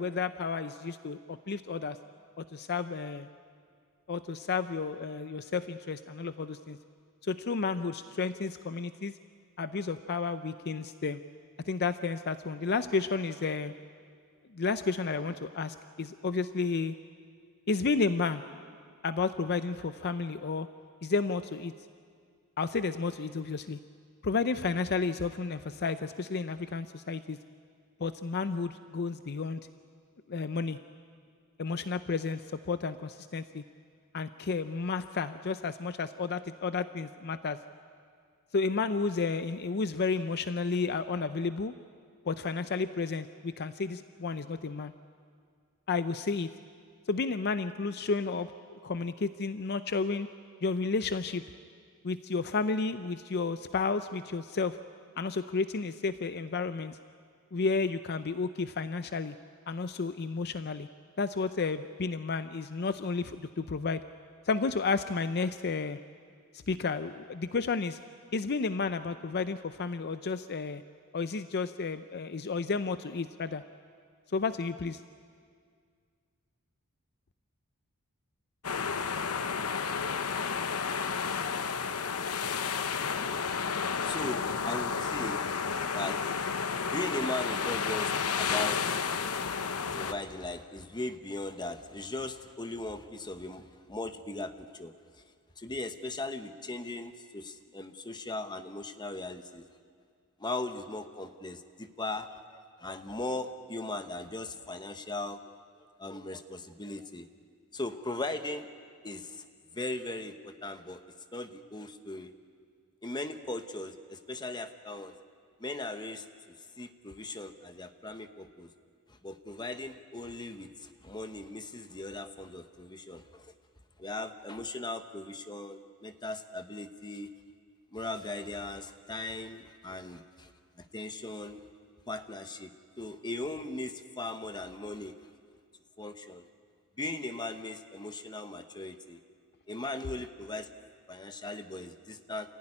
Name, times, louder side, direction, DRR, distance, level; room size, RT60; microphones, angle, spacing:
voice 1, 0.0-2.0 2.4-3.3 4.1-6.8 7.2-9.1 9.6-11.2 11.6-13.7 14.5-16.9 17.7-18.4 19.0-20.7 21.0-21.7 22.6-23.8 24.2-27.4 28.0-29.6 30.3-30.8 31.6-33.6 34.1-37.6 38.5-41.7 42.3-44.9 45.9-46.5 47.1-50.3 50.6-51.4 52.0-54.8 55.2-57.0 57.5-59.3 59.7-60.9 61.2-64.0 64.4-66.0 66.7-68.0 68.3-70.8 71.1-73.6 74.3-75.0, left 4 dB, 50° left, 11 dB, 0.6 m, -32 dB
sound 1, 78.6-90.1, left 6 dB, 75° left, 1.0 m, -31 dB
voice 2, 84.0-85.4 85.9-86.4 86.8-94.9 95.6-99.6 100.4-105.4 106.0-107.3 107.7-108.7 109.0-109.4 109.7-111.0 111.3-112.3 113.0-115.1 115.6-116.2 116.8-118.7 119.1-123.5 124.0-127.3 127.9-130.5 130.8-131.6 132.1-135.1 136.0-136.5 137.0-139.2 139.7-140.7 141.1-142.5, left 2 dB, 20° left, 8 dB, 1.1 m, -38 dB
28.0 x 15.5 x 9.9 m, 2.1 s
head